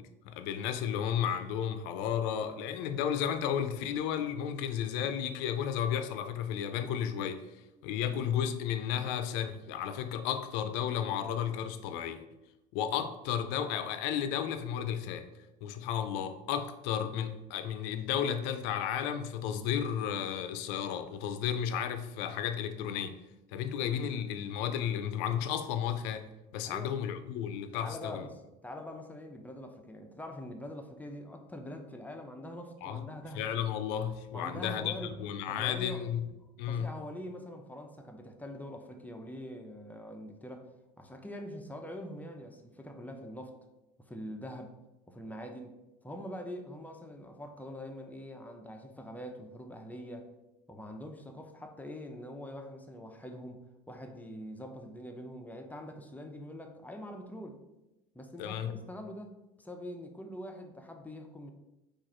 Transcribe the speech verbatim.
بالناس اللي هم عندهم حضاره، لان الدوله زي ما انت قلت في دول ممكن زلزال يجي ياكلها، زي ما بيحصل على فكره في اليابان كل شويه، ياكل جزء منها في ثانيه. على فكره اكتر دوله معرضه لكوارث طبيعيه، واكتر دوله او اقل دوله في الموارد الخام. وسبحان الله اكتر من من الدوله الثالثه على العالم في تصدير آه، السيارات، وتصدير مش عارف آه، حاجات الكترونيه. طب انتوا جايبين ال- المواد اللي انتوا ما عندكوش اصلا مواد خام، بس عندهم العقول اللي بتعرف تعالى تستوعب. بقى تعالى بقى مثلا ايه للبلاد الافريقيه. انت تعرف ان البلاد الافريقيه دي اكتر بلاد في العالم عندها نفط وعندها آه، ذهب فعلا والله، وعندها وعندها ذهب موارد طبيعيه ومعادن. فظيعه. مم. هو ليه مثلا فرنسا كانت بتحتل دول افريقيا وليه آه، انجلترا؟ عشان اكيد يعني مش من سواد عيونهم يعني، بس الفكره كلها في النفط وفي الذهب وفي المعادن. فهم بقى ليه هم اصلا الافارقه دول دايما ايه عند عايشين في غابات وحروب اهليه، وما عندهمش ثقافه حتى ايه ان هو واحد مثلا يوحدهم، واحد يظبط الدنيا بينهم. يعني انت عندك السودان دي بيقول لك عايم على بترول، بس مش عارفين تمام. يستغلوا ده بسبب إيه؟ ان كل واحد حب يحكم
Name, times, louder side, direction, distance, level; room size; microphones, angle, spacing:
voice 1, 0.2-7.6 7.8-12.2 12.7-15.3 15.6-23.2 23.5-26.3 26.5-28.3 32.8-33.0 33.3-36.3 36.6-36.9 58.4-58.8, left 9 dB, 80° left, 0.5 m, -33 dB
voice 2, 26.6-26.9 27.8-33.4 34.3-35.1 35.5-36.0 36.7-40.7 41.0-43.6 44.0-44.8 45.1-45.7 46.0-50.3 50.7-53.6 53.9-57.6 58.1-61.5, equal, 10° left, 0.5 m, -44 dB
4.7 x 2.5 x 4.3 m
supercardioid pair, 105°, 18 cm